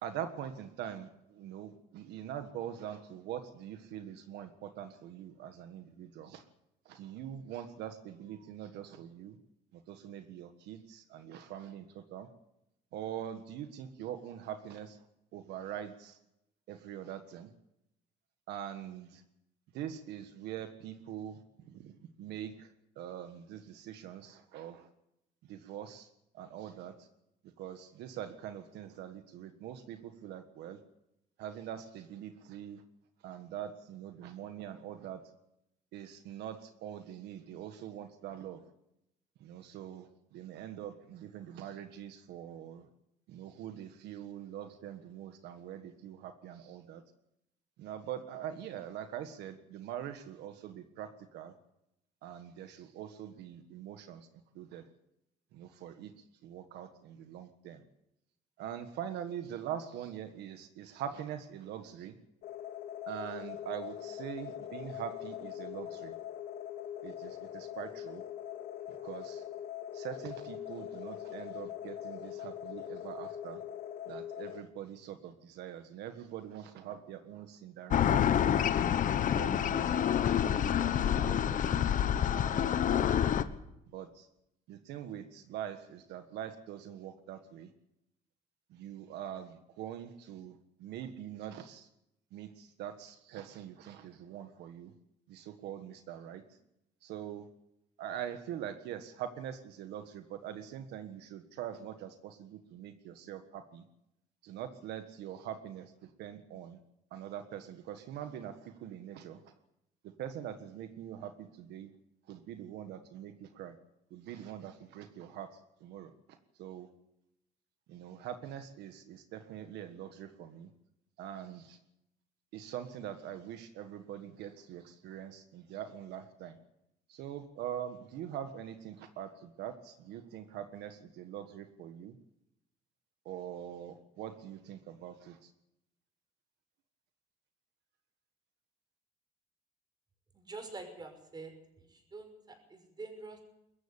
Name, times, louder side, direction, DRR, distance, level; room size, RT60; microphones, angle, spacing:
voice 1, 0.0-6.4 6.8-9.4 9.7-12.3 12.9-15.0 15.3-16.2 16.7-17.5 18.5-19.2 19.7-21.9 22.2-22.7 23.0-24.9 25.5-26.1 26.3-27.1 27.6-30.8 31.4-32.8 33.2-35.2 35.9-38.6 39.4-42.9 43.3-47.0 47.8-51.5 52.2-54.3 54.5-54.9 55.5-56.1 56.4-57.8 58.6-62.1 63.1-66.2 67.0-68.2 69.0-69.4 69.9-73.6 74.1-78.7 79.3-83.4 83.9-84.3 84.7-87.7 88.7-91.9 92.3-94.9 95.3-96.6 97.0-97.5 98.0-103.8 104.4-106.8 107.1-109.5 110.0-111.9 112.3-113.8 114.1-116.9 117.9-120.7 121.2-121.8 122.5-126.6 127.1-132.2 133.2-135.5, right 10 dB, 80° right, 8 dB, 1.5 m, -43 dB
sound 1, 62.4-74.6, left 10 dB, 75° left, 2.6 m, -42 dB
sound 2, 77.9-83.4, left 9 dB, 50° left, 1.2 m, -28 dB
voice 2, 140.3-141.5 141.8-143.4, right 3 dB, 25° right, 6 dB, 6.0 m, -46 dB
22.0 x 14.5 x 8.6 m, 0.85 s
cardioid pair, 110°, 17 cm